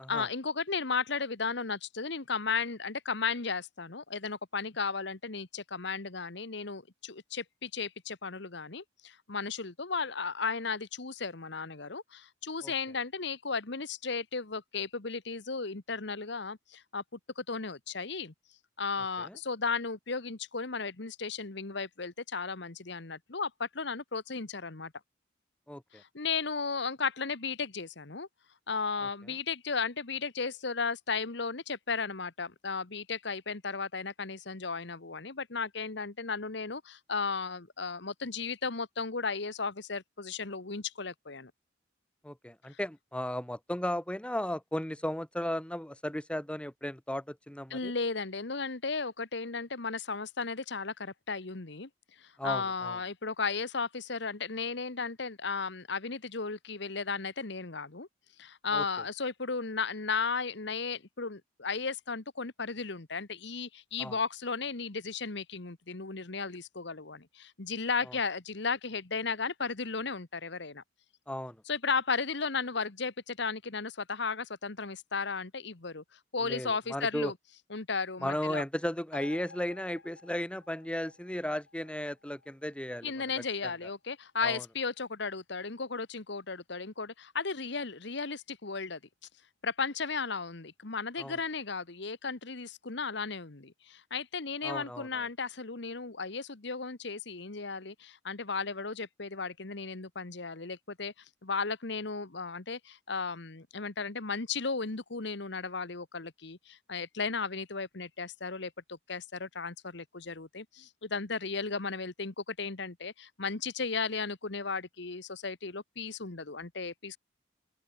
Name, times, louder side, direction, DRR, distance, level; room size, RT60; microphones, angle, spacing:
voice 1, 0.0-18.3 18.8-24.9 25.9-28.3 28.7-41.5 47.7-51.9 52.2-58.1 58.4-70.8 71.7-76.0 76.3-77.3 77.7-78.6 83.0-89.0 89.6-101.1 101.4-117.2, left 4 dB, 65° left, 1.4 m, -35 dB
voice 2, 25.7-26.0 42.2-47.9 52.4-53.0 58.7-58.8 64.0-64.1 71.3-71.6 76.4-77.3 78.2-83.1 83.6-83.7 84.4-84.6 91.2-91.4 94.6-95.3, left 1 dB, 5° left, 1.4 m, -35 dB
sound 1, 79.1-86.1 86.4-86.5, left 4 dB, 80° left, 7.2 m, -55 dB
open air
head